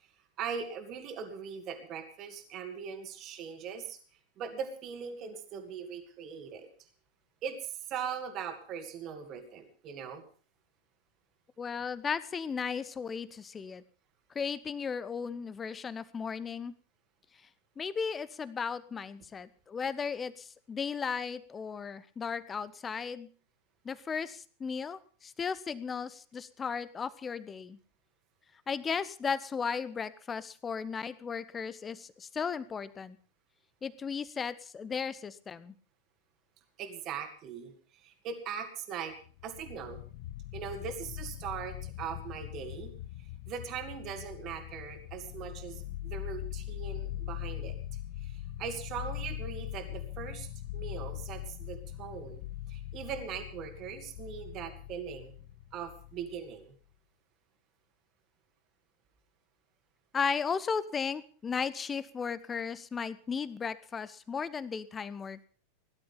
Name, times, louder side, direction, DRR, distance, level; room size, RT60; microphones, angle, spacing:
voice 1, 0.4-4.0 4.4-6.7 7.4-10.2 36.8-39.2 39.4-40.0 40.5-42.9 43.5-47.8 48.2-52.4 52.7-55.3 55.7-56.7, right 7 dB, 35° right, 7 dB, 2.4 m, -40 dB
voice 2, 11.6-13.8 14.3-16.7 17.8-23.3 23.8-27.8 28.7-33.2 33.8-35.7 60.1-65.4, left 6 dB, 20° left, 17 dB, 0.9 m, -35 dB
sound 1, 39.2-56.6, left 12 dB, 50° left, 0.9 m, -41 dB
17.0 x 11.5 x 5.5 m, 0.42 s
figure-of-eight pair, 90°, 0 cm